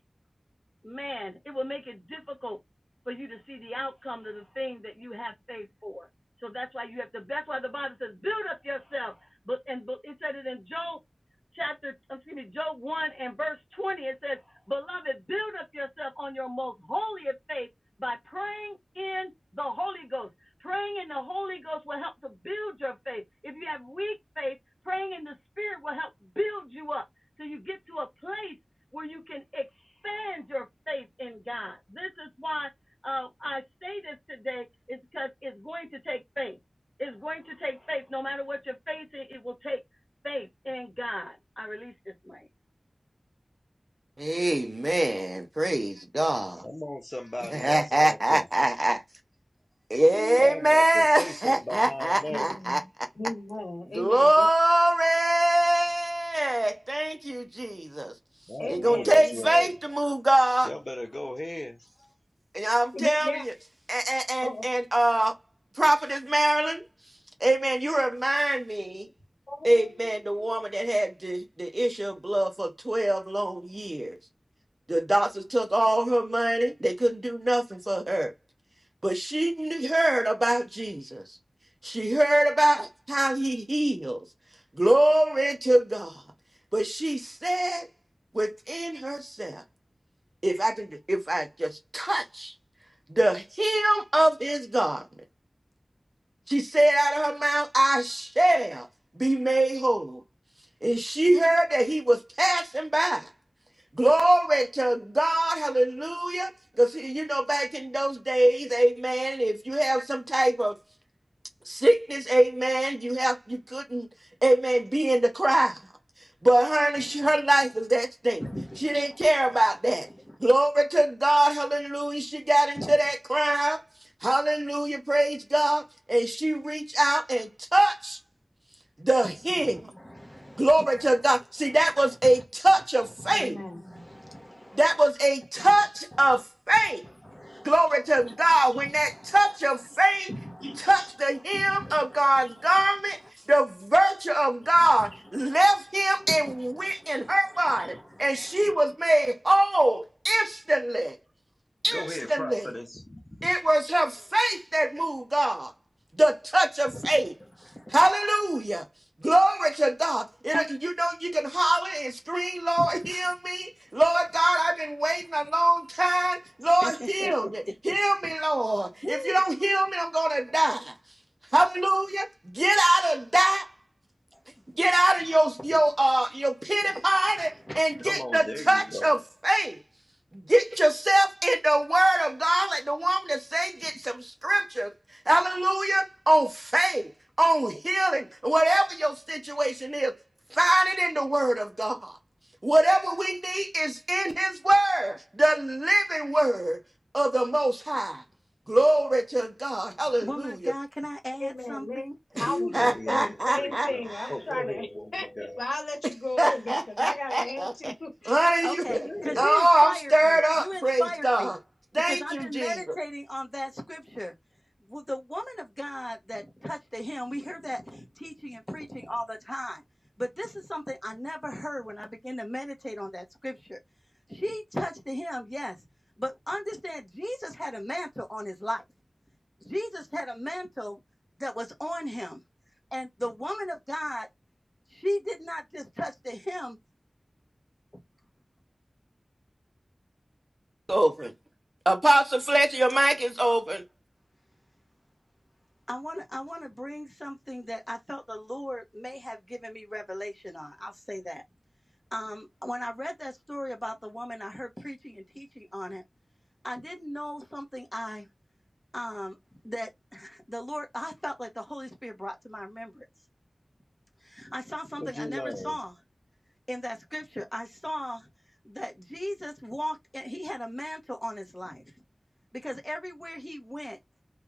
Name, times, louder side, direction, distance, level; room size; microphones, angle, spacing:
voice 1, 0.8-2.6 3.1-6.1 6.4-11.0 11.5-17.7 18.0-20.3 20.6-24.6 24.8-27.1 27.4-28.6 28.9-29.7 30.0-32.7 33.0-36.6 37.0-39.8 40.2-42.5 117.0-117.2 118.4-119.2 122.8-122.9 129.6-130.7 133.2-133.4 133.8-134.8 135.6-135.7 136.1-136.4 136.7-136.8 137.2-137.7 138.3-138.4 138.8-139.4 140.3-141.1 141.5-142.5 144.8-145.1 145.5-145.6 146.2-148.7 156.9-157.0 157.7-158.0 160.5-160.7 162.8-162.9 166.8-167.9 168.2-168.3 169.0-169.4 176.9-177.0 177.7-177.8 200.2-202.2 208.6-211.5 212.1-214.3 214.9-219.8 220.2-223.8 224.3-225.8 226.2-228.8 229.6-231.0 231.4-232.4 232.9-234.3 234.9-236.8 245.9-251.4 252.1-256.0 256.6-258.3 258.9-259.4 259.6-263.1 264.2-265.9 266.7-268.3 268.6-271.8 272.5-274.0, equal, 15° left, 0.9 m, -36 dB
voice 2, 44.2-46.6 47.5-49.0 49.9-53.1 54.0-58.1 58.7-60.7 62.5-63.5 63.9-65.4 65.8-66.8 67.4-69.1 69.6-74.2 74.9-78.3 79.0-81.2 81.8-84.2 84.8-86.2 86.7-87.9 88.3-89.6 90.4-92.5 93.1-95.1 96.5-98.9 99.2-100.2 100.8-103.3 104.0-106.5 106.8-110.8 111.7-114.1 114.4-115.8 116.4-118.4 118.8-120.1 120.4-123.8 124.2-128.2 129.0-129.9 130.6-133.6 134.7-137.0 137.6-140.3 140.8-143.2 143.5-151.2 151.8-152.0 152.3-152.7 153.4-155.7 156.1-157.3 157.9-158.9 159.2-170.9 171.5-173.7 174.8-179.2 179.4-179.8 180.3-184.9 185.3-187.1 187.4-190.2 190.5-192.2 192.6-196.8 197.1-198.2 198.7-200.7 202.4-202.5 202.7-203.9 204.2-204.3 206.4-207.9 208.3-208.8 209.4-211.6 211.9-212.8 240.9-241.3 241.9-243.8, right 1 dB, 40° right, 0.5 m, -24 dB
voice 3, 46.6-48.5 50.1-52.5 58.5-59.7 60.6-62.1 151.9-153.5 178.0-179.2 202.3-205.6 208.9-209.5 265.0-265.8, left 1 dB, 35° left, 0.5 m, -36 dB
voice 4, 52.3-52.8 53.1-54.5 58.6-59.4 62.9-63.4 64.4-64.7 69.5-70.1 70.4-70.5 133.3-133.8 201.4-202.0 202.4-204.9 205.1-208.3, left 2 dB, 90° left, 0.9 m, -35 dB
3.0 x 2.3 x 2.3 m
wide cardioid pair, 50°, 0 cm